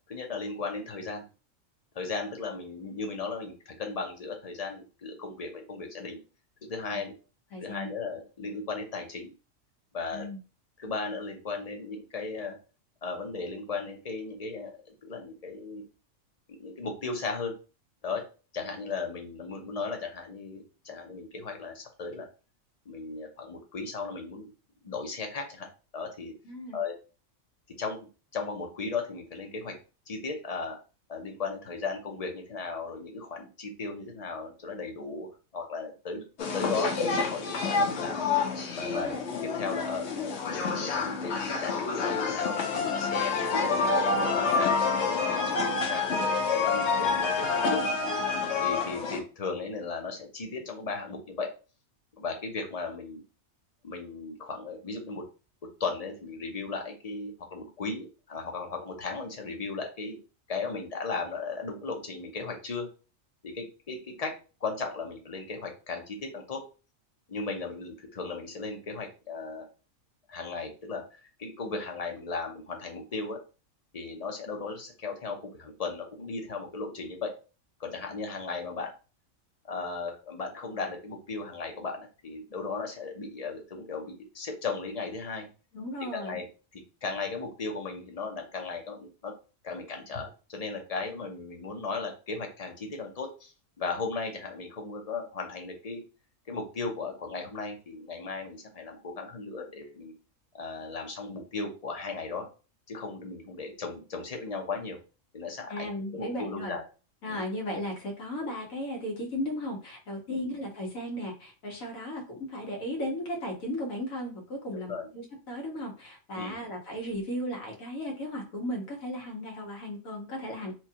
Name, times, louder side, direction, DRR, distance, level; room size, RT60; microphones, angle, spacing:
voice 1, 0.1-1.2 1.9-6.2 6.6-7.1 7.6-9.3 9.9-10.3 10.8-12.6 13.0-15.8 16.6-17.5 18.0-18.2 18.5-22.3 22.9-24.5 24.8-25.7 25.9-26.3 26.7-26.9 27.8-28.0 28.3-29.8 30.1-30.8 31.1-35.3 35.5-38.2 38.8-39.2 39.4-40.1 40.4-46.1 46.5-47.8 48.6-51.5 52.2-53.2 53.8-55.2 55.8-60.2 60.5-62.9 63.4-64.3 64.6-66.6 67.3-69.7 70.3-73.4 73.9-77.3 77.8-78.9 79.7-85.5 86.1-86.5 86.7-89.3 89.6-93.5 93.8-96.0 96.5-100.1 100.5-102.5 102.9-105.0 105.3-106.8 107.3-107.4 110.3-110.5 114.7-115.1 116.4-116.6, left 4 dB, 35° left, 3 dB, 0.7 m, -36 dB
voice 2, 7.5-7.9 10.1-10.4 26.4-26.8 85.7-86.4 105.7-106.7 107.2-120.7, left 1 dB, 85° left, 1 dB, 1.5 m, -35 dB
sound 1, 36.4-49.2, left 4 dB, 60° left, 1.0 m, -28 dB
4.4 x 2.3 x 2.8 m, 0.34 s
omnidirectional pair, 1.4 m